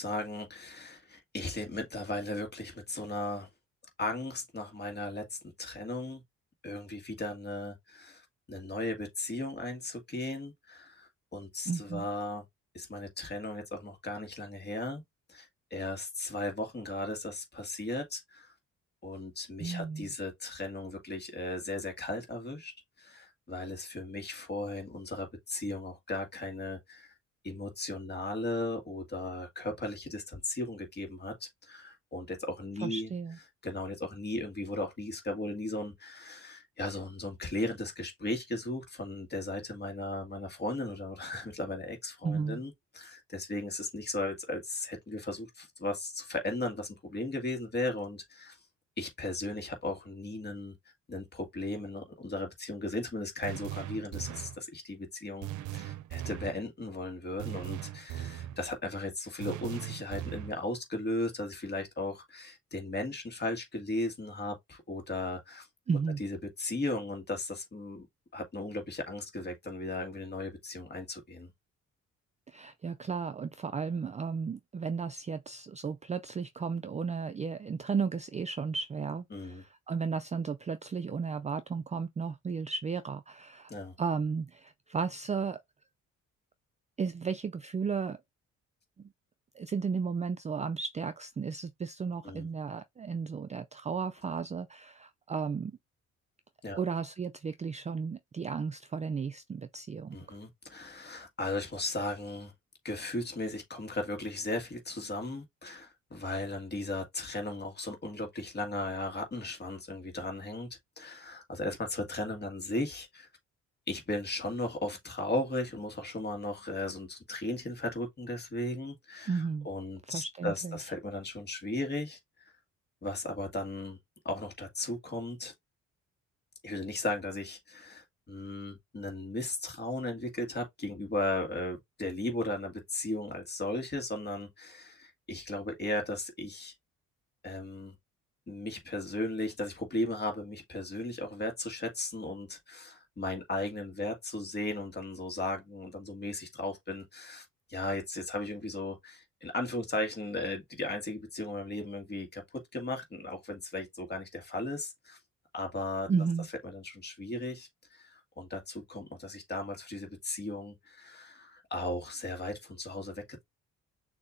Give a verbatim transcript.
Sagen, ich lebe mittlerweile wirklich mit so 'ner Angst nach meiner letzten Trennung, irgendwie wieder 'ne 'ne neue Beziehung einzugehen. Und Mhm. zwar ist meine Trennung jetzt auch noch gar nicht lange her. Erst zwei Wochen grade ist das passiert und mich hat Mhm. diese Trennung wirklich, äh, sehr, sehr kalt erwischt, weil es für mich vorher in unserer Beziehung auch gar keine emotionale oder körperliche Distanzierung gegeben hat und jetzt auch nie Verstehe. genau, und jetzt auch nie irgendwie wurde auch nie es gab wurde nie so 'n ja, so 'n so 'n klärendes Gespräch gesucht von der Seite meiner meiner Freundin oder mittlerweile Mhm. Ex-Freundin. Deswegen ist es nicht so, als als hätten wir versucht, f was zu verändern, was 'n Problem gewesen wäre. Und ich persönlich habe auch nie 'nen 'nen Problem in unserer Beziehung gesehen, zumindest kein so gravierendes, dass dass ich die Beziehung hätte beenden wollen würden. Und das hat einfach jetzt so viele Unsicherheiten in mir ausgelöst, dass ich vielleicht auch den Menschen falsch gelesen habe oder oder Mhm. diese Beziehung und dass das, hm, hat 'ne unglaubliche Angst geweckt, dann wieder irgendwie 'ne neue Beziehung einzugehen. Ja klar, und vor allem, ähm, wenn das jetzt so plötzlich kommt ohne ihr in Trennung ist eh schon schwer. Mhm. Und wenn das dann so plötzlich ohne Erwartung kommt, noch viel schwerer. Ja. Ähm, was, äh ist welche Gefühle sind in dem Moment so am stärksten? Ist es bist du noch Mhm. in der in so der Trauerphase, ähm, Ja. oder hast du jetzt wirklich schon die Angst vor der nächsten Beziehung? Mhm. Also, ich muss sagen, gefühlsmäßig kommt grad wirklich sehr viel zusammen, weil an dieser Trennung auch so 'n unglaublich langer, ja, Rattenschwanz irgendwie dranhängt. Also, erst mal zur Trennung an sich. Ich bin schon noch oft traurig und muss auch schon mal noch, äh, so 'n so 'n Tränchen verdrücken deswegen. Mhm. Und das das Verständlich. fällt mir dann schon schwierig. Was aber dann auch noch dazukommt ich würde nicht sagen, dass ich, hm, 'nen Misstrauen entwickelt habe gegenüber, äh, der Liebe oder 'ner Beziehung als solches, sondern ich glaube eher, dass ich, ähm, mich persönlich dass ich Probleme habe, mich persönlich auch wertzuschätzen und meinen eigenen Wert zu sehen und dann so sagen und dann so mäßig drauf bin: „Ja, jetzt jetzt habe ich irgendwie so in Anführungszeichen, äh, die einzige Beziehung in meinem Leben irgendwie kaputt gemacht“, und auch wenn's vielleicht so gar nicht der Fall ist. Aber das das Mhm. fällt mir dann schon schwierig. Und dazu kommt noch, dass ich damals für diese Beziehung auch sehr weit von zu Hause wegge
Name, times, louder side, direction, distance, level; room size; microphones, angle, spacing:
voice 1, 0.0-3.5 4.0-6.2 6.6-12.4 12.7-15.0 15.3-18.5 19.0-27.1 27.4-33.1 33.6-48.6 49.0-50.7 51.1-65.7 66.2-68.1 68.3-71.5 79.3-79.6 83.7-84.0 92.2-92.5 96.6-96.8 100.1-102.5 102.8-110.7 111.0-113.3 113.9-122.2 123.0-124.0 124.3-125.5 126.6-136.7 137.4-137.9 138.5-155.2 155.5-156.1 156.6-163.4, left 2 dB, 35° left, 1.9 m, -36 dB
voice 2, 11.7-12.1 19.6-20.1 32.8-33.4 42.2-42.6 65.9-66.2 72.5-83.7 84.0-85.6 87.0-88.2 89.0-89.1 89.5-95.8 96.7-100.4 119.3-119.7 120.1-120.8 156.1-156.5, right 5 dB, 25° right, 0.4 m, -34 dB
sound 1, 53.4-54.6 55.4-56.6 57.4-58.6 59.4-60.6, right 13 dB, 75° right, 0.5 m, -39 dB
6.5 x 2.8 x 2.6 m
cardioid pair, 90°, 30 cm